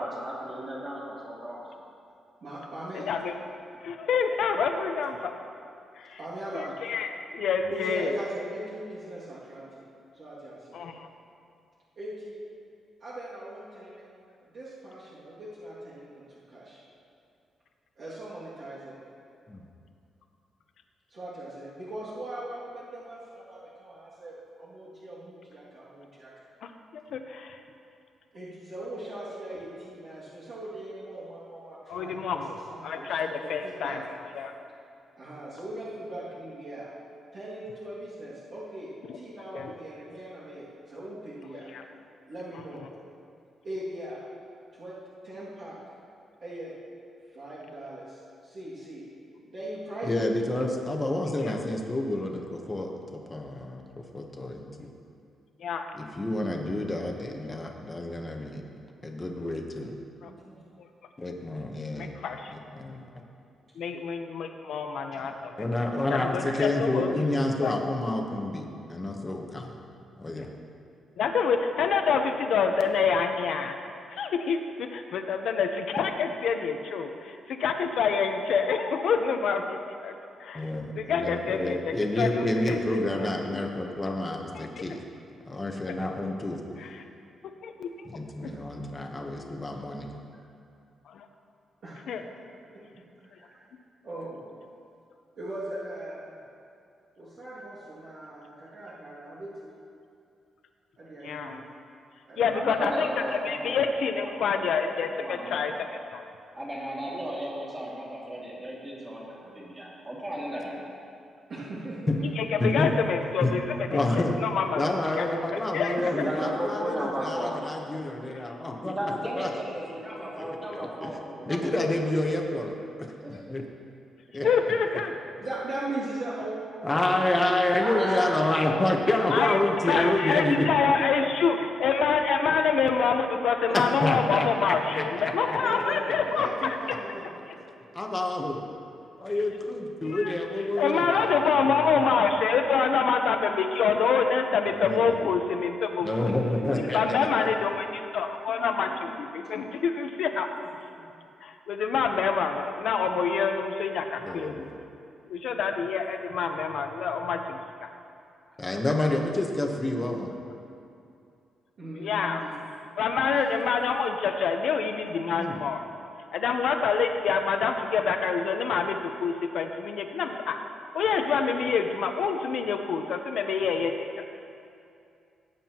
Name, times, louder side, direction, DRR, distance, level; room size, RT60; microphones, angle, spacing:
voice 1, 0.0-1.6 102.5-103.9 104.1-105.8 106.5-110.8 116.2-117.5 118.2-118.3 118.8-121.7 123.2-123.3 127.8-129.4 130.7-130.8 133.7-134.0 135.4-136.7 143.0-143.1 145.2-145.3 146.2-146.8 148.8-148.9 149.3-149.4, equal, 15° right, -6 dB, 2.4 m, -35 dB
voice 2, 2.4-3.1 6.2-6.7 7.7-9.8 10.1-10.8 12.0-12.4 13.0-14.1 14.5-16.8 18.0-19.0 21.1-26.4 28.3-34.0 35.2-36.9 37.3-41.7 42.3-42.8 43.6-44.2 44.7-45.0 45.2-45.8 46.4-46.8 47.3-50.2 60.3-60.6 65.8-66.0 66.4-66.5 80.7-80.8 86.7-86.9 88.4-88.8 91.8-92.3 93.4-93.7 94.0-94.4 95.4-96.3 97.2-99.8 101.0-101.7 102.3-102.6 111.5-112.6 115.9-116.1 116.4-116.5 123.3-123.4 124.4-124.5 125.4-128.1 136.3-137.3 137.6-137.7 143.6-144.1 151.1-151.2 155.4-155.6 161.8-162.5 163.3-163.4, right 1 dB, 50° right, -10 dB, 2.2 m, -39 dB
voice 3, 2.9-3.3 3.8-5.4 6.0-6.2 6.5-7.1 7.3-8.1 10.7-11.1 27.1-27.6 31.9-32.5 32.8-34.0 34.3-34.5 39.5-39.7 41.7-41.8 51.4-51.5 55.6-55.9 60.2-60.3 61.9-62.5 63.8-65.5 66.1-67.2 67.6-67.7 71.2-73.8 74.1-80.1 80.4-80.6 80.9-82.8 83.5-83.6 84.5-84.8 86.8-87.0 87.6-87.9 91.1-91.3 92.1-92.2 101.2-101.6 102.4-103.1 103.4-105.7 106.1-106.2 112.4-113.6 113.9-114.9 115.2-115.3 115.7-115.9 124.4-125.1 129.3-129.6 129.9-137.0 140.0-140.3 140.8-146.3 146.8-150.5 151.4-154.6 155.3-157.9 162.0-162.4 163.0-165.8 166.3-170.6 170.9-174.2, left 6 dB, 65° left, 6 dB, 0.8 m, -27 dB
voice 4, 50.0-54.9 55.9-58.6 59.0-59.9 61.2-62.1 62.5-63.0 65.6-69.8 70.2-70.5 80.5-85.0 85.5-86.6 88.0-90.1 112.1-112.2 112.6-112.9 113.4-113.5 113.9-114.3 114.7-119.5 120.4-121.1 121.5-123.6 124.3-124.4 126.8-130.7 133.7-135.6 137.9-138.6 139.2-142.4 144.7-145.2 146.0-147.5 154.2-154.8 158.6-160.3 165.3-165.6, left 1 dB, 15° left, 1 dB, 1.0 m, -29 dB
18.0 x 9.2 x 3.0 m, 2.5 s
wide cardioid pair, 170°, 0 cm